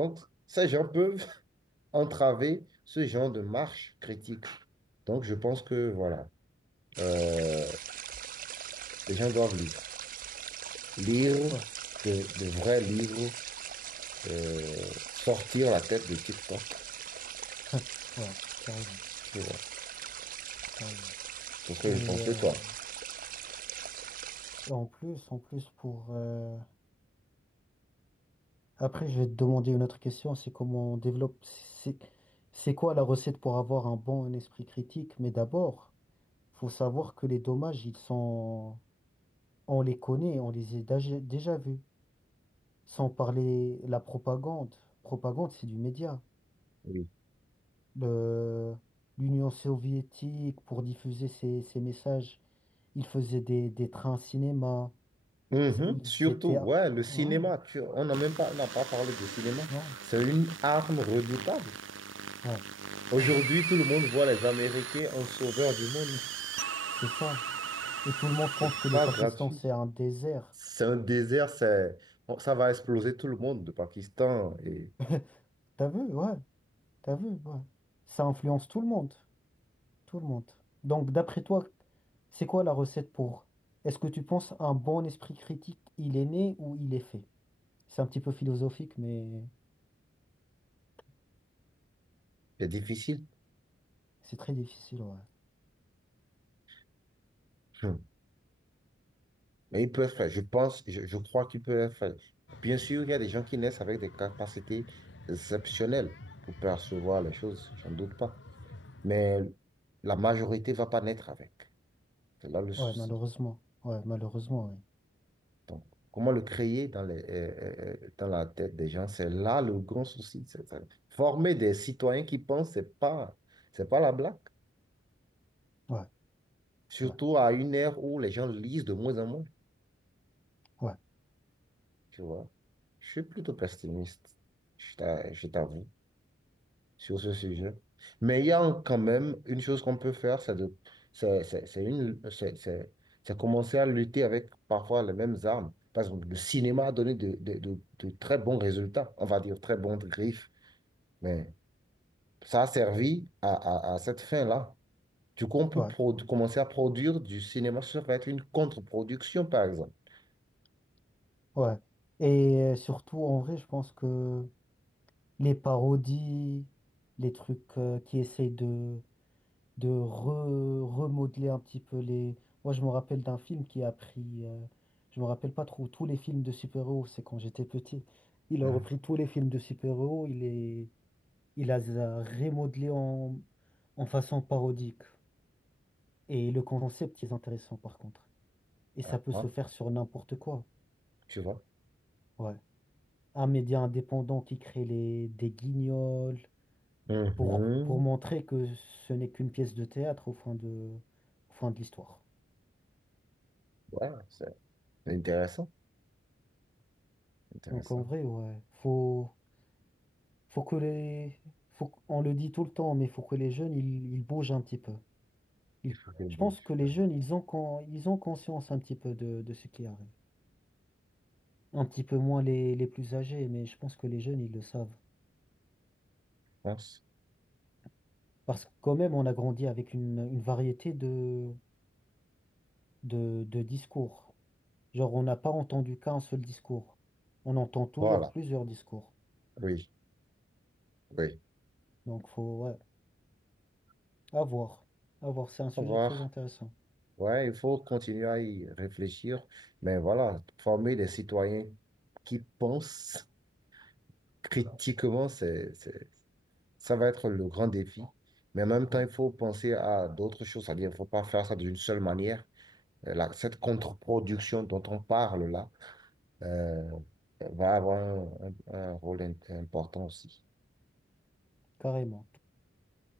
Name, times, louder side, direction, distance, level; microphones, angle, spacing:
voice 1, 0.0-1.4 1.9-4.6 5.1-6.3 7.0-7.8 9.1-9.8 11.0-11.6 12.0-13.3 14.2-16.8 19.2-19.6 21.6-22.6 46.8-47.1 55.5-61.7 63.1-66.2 68.9-69.4 70.8-72.0 72.3-74.9 92.6-93.3 97.7-98.0 99.7-102.2 102.6-105.0 105.3-106.1 106.6-108.4 109.0-109.5 110.0-111.5 112.4-112.9 115.7-115.8 116.2-120.9 121.2-123.3 123.7-124.4 126.9-129.5 132.2-132.5 133.0-134.1 134.8-135.8 137.0-142.9 143.3-150.5 151.2-151.5 152.4-154.7 155.4-159.9 178.6-178.8 189.0-189.5 191.3-191.6 197.1-198.0 203.9-204.5 205.1-205.7 207.7-207.9 216.2-216.5 226.6-227.0 238.0-238.3 239.6-239.8 241.1-241.4 245.8-246.2 247.2-251.7 252.3-253.2 253.7-253.8 254.5-256.1 256.8-258.1 258.5-262.4 263.0-266.0 266.4-267.0 267.4-270.2, right 1 dB, 20° right, 1.5 m, -31 dB
sound 1, 6.9-24.7, right 10 dB, 45° right, 0.8 m, -41 dB
voice 2, 17.6-18.4 18.7-19.0 20.8-21.1 21.8-22.5 24.7-26.7 28.8-35.9 36.5-38.8 39.7-41.8 42.9-46.2 48.0-48.8 49.2-52.4 52.9-54.9 55.7-56.7 56.9-57.5 59.7-60.0 62.4-62.6 63.1-63.3 66.9-67.4 68.0-70.5 75.0-75.4 75.8-76.4 77.0-77.7 78.1-79.2 80.1-80.6 80.8-81.7 82.3-83.4 83.8-87.2 87.9-89.5 94.2-95.2 112.8-113.6 113.8-114.8 125.9-126.1 127.0-127.2 130.8-131.0 137.6-137.7 155.7-155.9 161.6-161.8 162.2-164.5 165.4-166.7 167.2-169.0 169.8-172.4 172.6-174.7 175.1-180.9 181.6-183.4 184.0-185.2 186.3-188.1 189.0-190.6 192.4-192.6 193.3-196.5 197.4-201.0 201.5-202.2 207.7-209.3 210.5-211.4 211.7-215.0 215.8-216.0 216.3-220.1 221.7-224.9 228.5-231.6 233.0-234.3 234.9-236.9 237.4-239.1 242.1-242.8 244.3-244.8 245.2-246.7 258.9-259.0 271.8-272.4, left 1 dB, 5° left, 0.4 m, -33 dB
sound 2, 58.1-69.2, right 8 dB, 80° right, 1.6 m, -37 dB
sound 3, 102.5-109.2, left 2 dB, 65° left, 1.5 m, -49 dB
head